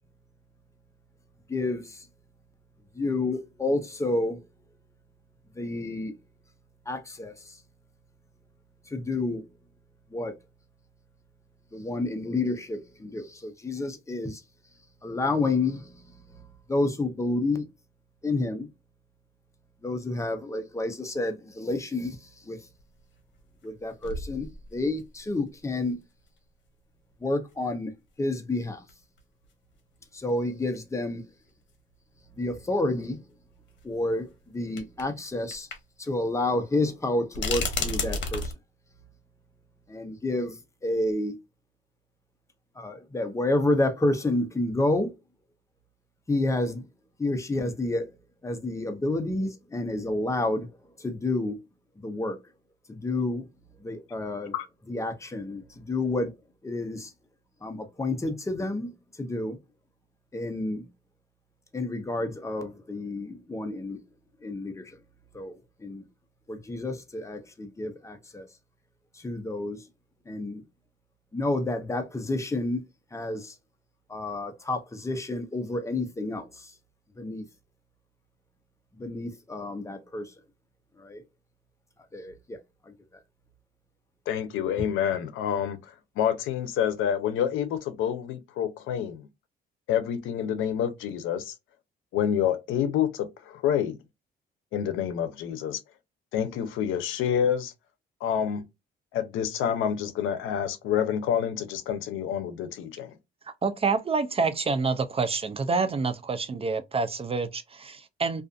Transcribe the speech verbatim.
gives you also the access to do what the one in leadership can do. So Jesus is allowing those who believe in him, those who have, like Liza said, relation with with that person, they too can work on his behalf. So he gives them the authority or the access to allow his power to work through that person, and give a uh, that wherever that person can go, he has he or she has the has the abilities and is allowed to do the work, to do the uh, the action, to do what it is um, appointed to them to do in in regards of the one in in leadership. So in for Jesus to actually give access to those and know that that position has uh, top position over anything else beneath beneath um, that person, right? Uh, there, yeah, I'll give that. Thank you. Amen. Um, Martine says that when you're able to boldly proclaim everything in the name of Jesus, when you're able to pray in the name of Jesus. Thank you for your shares. Um, at this time, I'm just going to ask Reverend Colin to just continue on with the teaching. Okay, I would like to ask you another question, because I had another question there, Pastor Virg. And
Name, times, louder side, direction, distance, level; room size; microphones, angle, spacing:
voice 1, 1.5-2.1 2.9-4.4 5.6-6.1 6.9-7.6 8.9-9.5 10.1-10.4 11.7-14.4 15.0-16.1 16.7-17.7 18.2-18.7 19.8-22.7 23.6-26.0 27.2-28.8 30.1-31.2 32.4-33.2 33.8-35.7 36.0-38.5 39.9-41.4 42.8-45.1 46.3-46.8 47.2-48.1 48.4-50.7 51.0-51.6 52.0-52.4 52.9-53.4 53.8-54.5 54.9-56.3 56.6-57.1 57.6-58.9 59.2-59.6 60.3-60.9 61.7-64.0 64.4-65.0 65.3-66.1 66.5-68.5 69.1-69.8 70.3-70.6 71.3-72.8 73.1-73.5 74.1-76.7 77.2-77.5 78.9-80.3 81.0-81.2 82.1-82.6 82.9-83.0, left 2 dB, 15° left, 0.7 m, -29 dB
sound 1, 22.8-22.9 23.6-23.7 24.0-25.0 25.6-25.7 27.5-27.6 28.9-29.0 29.2-29.3 30.3-30.4 30.7-30.8 32.2-32.3 33.8-33.9 34.8-35.1 35.5-35.8 36.1-36.2 37.3-38.5, left 3 dB, 65° left, 0.9 m, -31 dB
voice 2, 84.3-89.3 89.9-91.5 92.1-94.0 94.7-95.8 96.3-97.7 98.2-98.6 99.1-103.2, left 9 dB, 90° left, 0.6 m, -28 dB
voice 3, 103.6-108.4, right 4 dB, 30° right, 0.4 m, -27 dB
2.5 x 2.4 x 2.3 m
cardioid pair, 90°, 20 cm